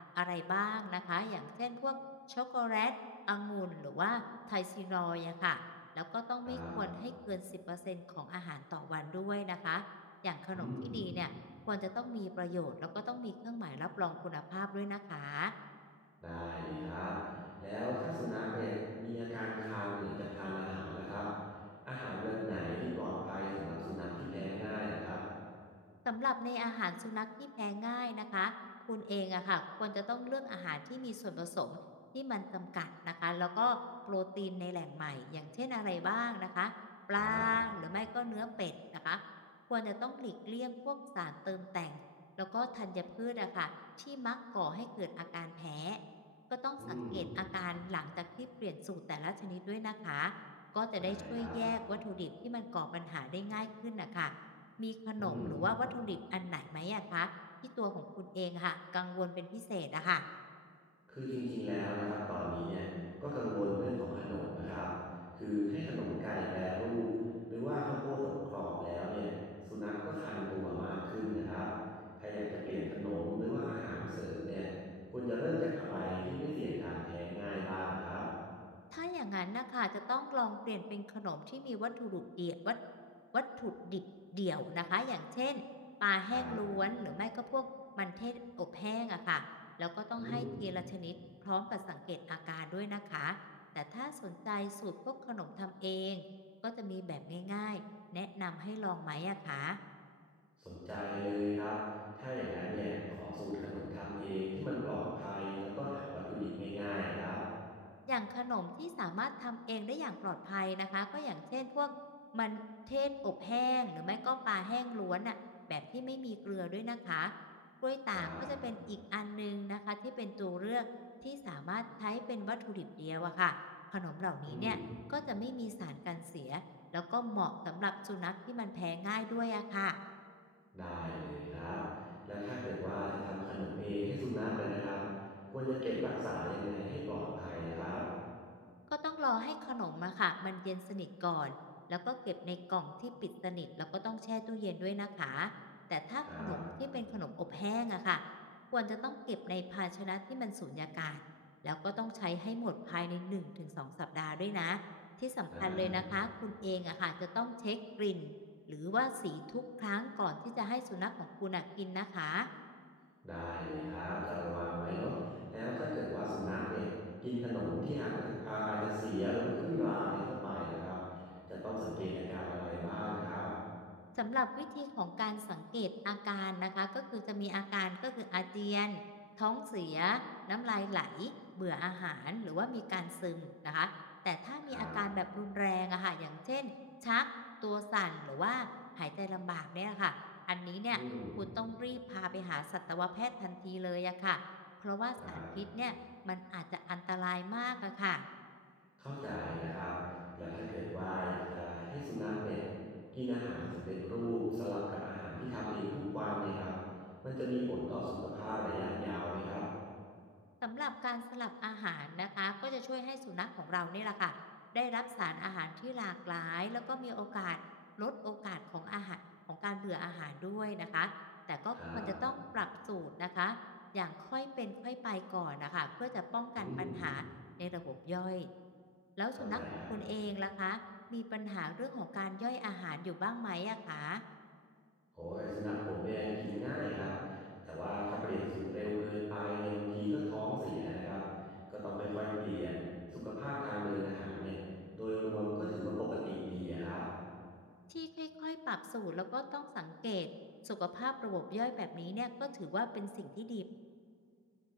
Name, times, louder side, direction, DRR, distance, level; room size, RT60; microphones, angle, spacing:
voice 1, 0.1-1.9 2.4-2.9 3.3-4.2 4.5-5.6 5.9-7.4 7.7-9.8 10.2-11.3 11.7-15.5 26.0-28.5 28.9-31.8 32.1-33.8 34.1-36.7 37.1-38.7 39.0-39.2 39.7-42.0 42.4-43.7 44.1-46.0 46.6-50.3 50.7-54.3 54.8-57.3 57.8-60.2 78.9-82.7 83.3-84.0 84.3-85.6 86.0-87.7 88.0-89.4 89.8-91.1 91.4-93.4 93.7-96.2 96.6-97.8 98.1-99.8 108.1-111.9 112.3-112.6 112.9-115.3 115.7-117.3 117.8-120.9 121.2-123.5 123.9-124.8 125.1-126.6 126.9-130.0 139.0-141.5 141.9-145.5 145.9-148.2 148.7-151.2 151.6-154.8 155.2-158.3 158.7-162.5 174.1-179.0 179.4-180.2 180.5-183.9 184.2-186.7 187.0-187.2 187.6-188.7 189.0-190.1 190.5-191.0 191.4-194.4 194.8-195.9 196.2-198.2 210.6-214.3 214.7-217.6 218.0-219.2 219.5-221.1 221.5-223.6 223.9-227.2 227.6-228.5 229.2-229.6 229.9-230.8 231.1-234.2 247.9-250.3 250.6-253.6, left 4 dB, 55° left, 9 dB, 1.2 m, -38 dB
voice 2, 10.5-11.0 16.2-21.3 21.8-25.2 37.1-37.4 46.8-47.2 51.0-51.6 55.2-55.5 61.1-69.3 69.6-71.7 72.2-74.7 75.1-78.2 86.3-86.5 90.2-90.6 100.6-107.4 118.1-118.4 124.5-124.8 130.7-135.0 135.5-138.0 146.3-146.5 155.5-156.0 163.2-166.9 167.2-173.5 184.7-184.9 190.9-191.3 195.2-195.5 199.0-202.6 203.1-206.7 207.2-209.6 221.7-222.0 226.6-227.1 229.4-229.9 235.1-242.8 243.1-244.5 245.0-247.0, left 1 dB, 5° right, -8 dB, 6.7 m, -39 dB
26.5 x 19.5 x 6.6 m, 2.1 s
head